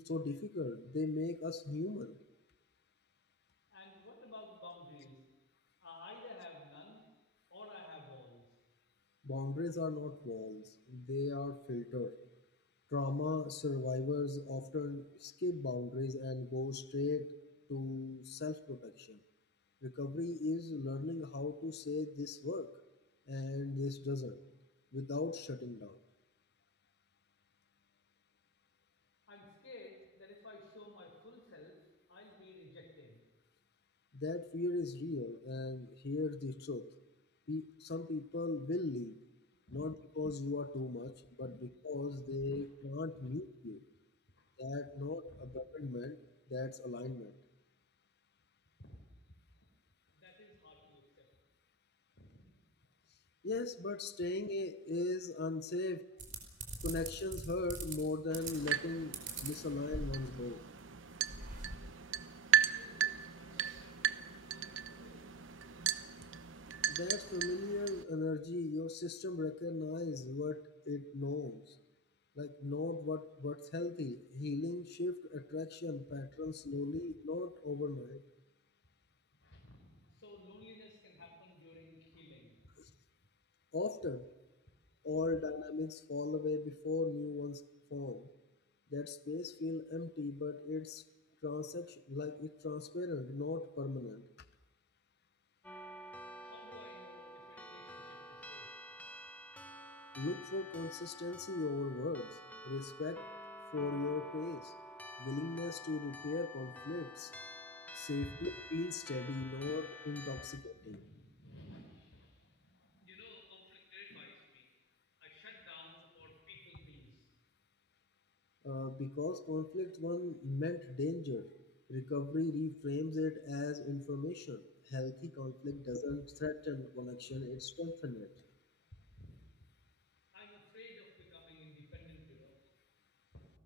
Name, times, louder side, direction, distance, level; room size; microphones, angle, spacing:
voice 1, 0.0-2.2 9.2-12.2 12.9-17.3 17.7-19.2 19.8-22.7 23.3-24.4 24.9-26.0 34.1-36.9 37.5-39.2 39.7-43.8 44.6-46.2 46.5-47.4 53.4-56.1 56.8-60.6 66.9-71.8 72.4-78.2 82.8-82.9 83.7-84.3 85.0-87.6 87.9-88.3 88.9-91.0 91.4-94.2 100.2-102.4 102.6-103.2 103.7-104.7 105.2-107.3 107.9-111.0 118.6-121.5 121.9-128.3, left 3 dB, 60° left, 1.0 m, -39 dB
voice 2, 3.7-5.2 5.8-7.0 7.5-8.4 29.3-31.8 32.1-33.2 39.7-39.8 41.4-41.5 44.4-44.5 45.3-45.4 48.8-49.0 49.6-49.7 50.1-51.3 62.6-65.8 79.4-82.7 96.4-98.7 109.6-109.7 110.4-110.5 110.7-114.7 115.2-117.2 127.3-127.4 129.0-129.3 130.3-132.5 133.3-133.5, left 2 dB, 85° left, 4.5 m, -55 dB
sound 1, 56.2-58.0 58.3-58.8 59.1-60.4 60.8-60.9 61.1-61.8, right 3 dB, 45° right, 4.7 m, -42 dB
sound 2, 58.3-68.0, right 9 dB, 80° right, 0.9 m, -37 dB
sound 3, 95.6-110.6, left 1 dB, 10° left, 1.8 m, -50 dB
29.5 x 19.0 x 6.9 m
head